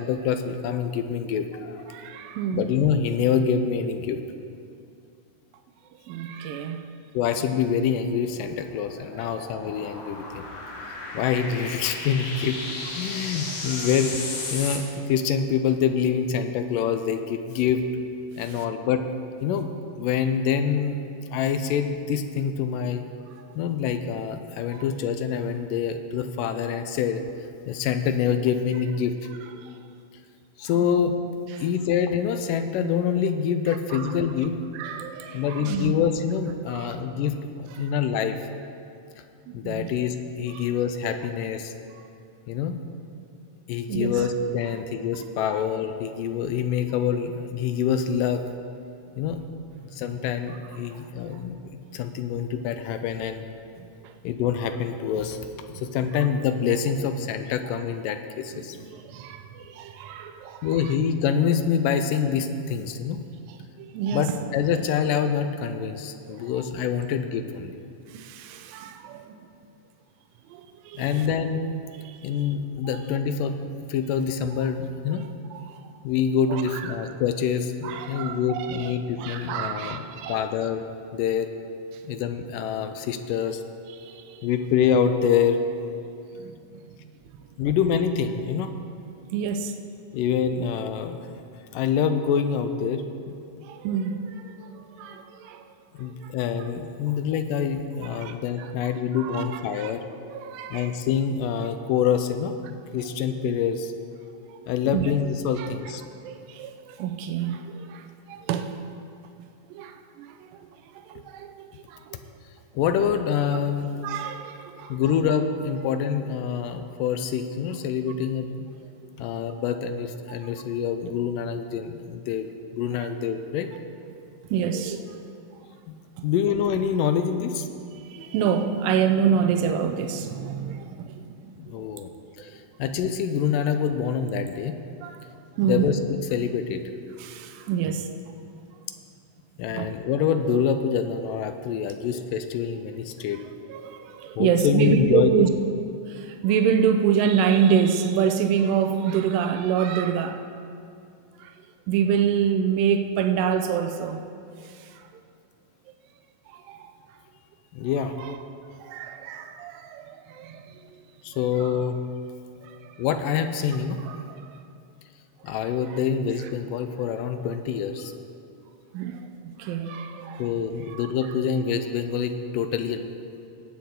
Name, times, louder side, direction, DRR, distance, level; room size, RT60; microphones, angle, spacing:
voice 1, 0.0-2.0 2.5-4.2 7.1-10.5 11.1-12.6 13.0-14.3 14.5-17.8 18.4-19.1 19.4-21.0 21.3-23.0 23.6-27.2 27.7-29.1 30.6-31.2 31.6-34.6 35.3-37.4 37.8-38.4 39.5-41.7 42.5-42.8 43.7-48.4 49.2-49.4 49.9-53.5 54.2-55.4 55.7-58.8 60.6-63.2 64.1-67.7 71.0-71.7 72.2-73.6 73.9-75.3 76.0-80.0 80.3-80.8 81.1-81.5 82.1-83.6 84.4-85.6 87.6-88.7 90.1-91.2 91.7-93.3 96.0-100.0 100.7-103.9 104.7-106.0 112.7-113.9 114.9-118.7 119.2-122.5 122.7-123.7 125.9-126.0 126.2-127.7 131.6-132.1 132.4-134.8 135.7-136.0 136.3-136.8 139.6-143.4 144.4-145.5 157.7-158.2 161.2-162.0 163.0-164.0 165.4-168.1 170.4-173.1, left 7 dB, 85° left, 8 dB, 2.2 m, -26 dB
voice 2, 1.9-2.6 6.1-6.8 9.2-9.4 13.1-13.2 13.7-13.9 29.6-29.7 30.8-30.9 31.5-31.6 33.9-34.1 34.7-35.9 36.7-37.0 37.8-37.9 39.5-39.9 40.5-40.7 43.9-44.1 45.5-45.6 50.9-51.0 51.3-51.4 53.8-54.1 58.7-60.7 63.8-64.4 66.3-66.5 68.1-69.4 70.5-71.3 72.0-72.4 75.5-75.6 76.5-77.1 77.8-80.5 84.0-84.5 86.4-86.6 89.3-89.7 93.6-95.6 96.2-96.3 98.1-99.9 100.3-101.0 104.6-105.1 105.6-105.7 106.2-108.7 109.7-110.7 111.0-112.2 114.0-115.0 120.4-120.5 123.0-123.1 124.2-125.2 128.1-131.9 135.0-135.2 135.6-135.9 137.2-138.1 139.7-139.9 143.3-143.4 143.7-145.5 146.1-150.4 151.4-151.5 151.9-154.2 154.6-155.0 156.5-156.9 158.2-158.3 158.8-160.8 161.6-161.9 162.6-162.9 164.0-164.6 165.5-165.6 165.9-166.0 168.9-170.5 170.9-171.1, right 7 dB, 85° right, 7 dB, 2.3 m, -27 dB
sound 1, 7.3-14.8, left 3 dB, 55° left, 2.2 m, -35 dB
17.5 x 8.6 x 3.8 m, 2.5 s
omnidirectional pair, 3.9 m